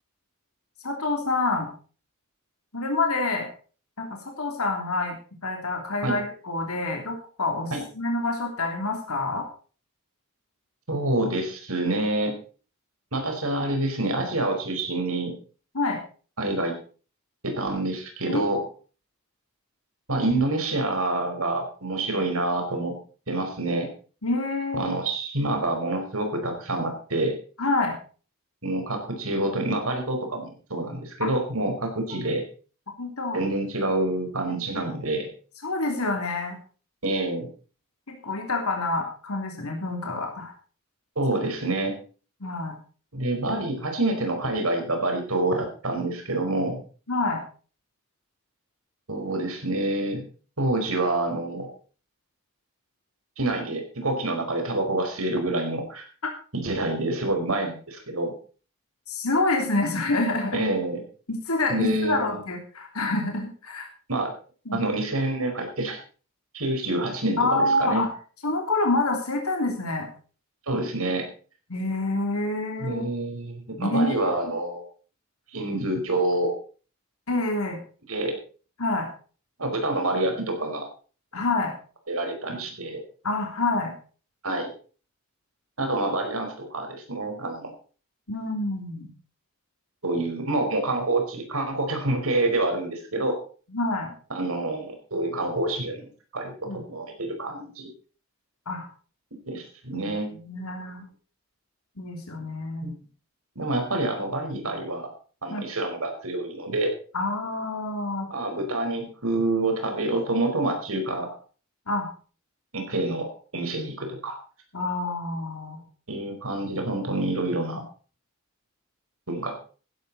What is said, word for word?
佐藤さん、これまで、なんか佐藤さんが行かれた海はい。外旅行で、どこかおはい。すすめの場所ってありますか？そうですね。まあ私はあれですね、アジアを中心にはい。海外行ってたんですけえ、ど、まあインドネシアが面白いなと思ってますね。えー、あの、島がものすごくたくさんあって、はい。もう各地ごとに、まあバリ島とかもそうなんですけあ、ど、もう各地で本当、全然違う感じなので、そうですよね。ええ結構豊かな感じですね、文化が。そうですね。はで、バリ、初めての海外がバリ島だったんですけども、い。はそうですね。当時は、あの、機内で、飛行機の中でタバコが吸えるぐらいの一台ですごい前なんですけど、い。すごいですね、それ。えいつだ、えいつだろうってで、いう。まあ、あの、にせんねん入ってた、きゅうじゅうはちねんあとかですかね。ーあ、その頃まだ吸えたんですね。そうですね。へえ。で、まあ、バリは、あえの、ヒンズー教えええで、はい。まあ、豚の丸焼きとかがはい。食べられたりして、あ、ははい。あと、まあ、バリダンスとかですね。あの、い。うん。そういう、もう、もう観光地、観光客向けではあるんですけど、はあの、そういう観光資源をしっかりとい。うん、整えてる感じあ、ですね。ね、いいですよね。でもやっぱりあのバリ以外はあのイスラムが強いので、ああ、豚肉を食べようと思うと、まあ中華あ、系のお店に行くとか、あ、ああ、いう感じで本当にいろいろな文化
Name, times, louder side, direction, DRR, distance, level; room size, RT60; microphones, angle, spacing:
voice 1, 0.8-1.7 2.7-3.5 4.0-5.1 5.4-9.5 15.7-16.0 18.3-18.5 24.2-24.9 27.6-27.9 31.2-31.3 33.0-33.5 35.6-36.6 38.1-40.5 42.4-42.8 47.1-47.4 59.1-60.6 61.3-63.9 64.6-64.8 67.4-68.1 68.4-70.1 71.7-73.0 73.8-74.4 77.3-77.8 78.8-79.1 81.3-81.7 83.2-83.9 88.3-89.1 93.7-94.1 96.6-96.8 98.7-98.9 99.9-100.1 100.4-101.1 102.0-102.9 104.6-104.7 105.5-105.7 107.1-108.3 111.9-112.1 114.7-115.8, left 2 dB, 85° left, 2 dB, 3.2 m, -27 dB
voice 2, 10.9-12.3 13.1-15.3 16.4-16.8 17.4-18.7 20.1-22.9 23.3-23.9 24.7-27.3 28.6-32.4 33.3-35.3 37.0-37.5 41.1-41.9 43.1-46.8 49.1-50.2 50.6-51.7 53.4-56.1 56.5-58.3 60.5-61.0 61.7-62.4 64.1-64.3 64.7-66.0 66.5-68.0 70.7-71.3 72.8-74.8 75.5-76.6 78.1-78.4 79.6-80.8 82.1-83.0 84.4-84.7 85.8-87.7 90.0-93.4 94.3-97.9 99.5-100.3 102.8-102.9 103.5-105.1 105.4-106.9 108.3-111.3 112.7-114.4 116.1-117.8 119.3-119.5, right 2 dB, 80° right, 4 dB, 5.0 m, -27 dB
15.5 x 11.5 x 4.3 m, 0.38 s
head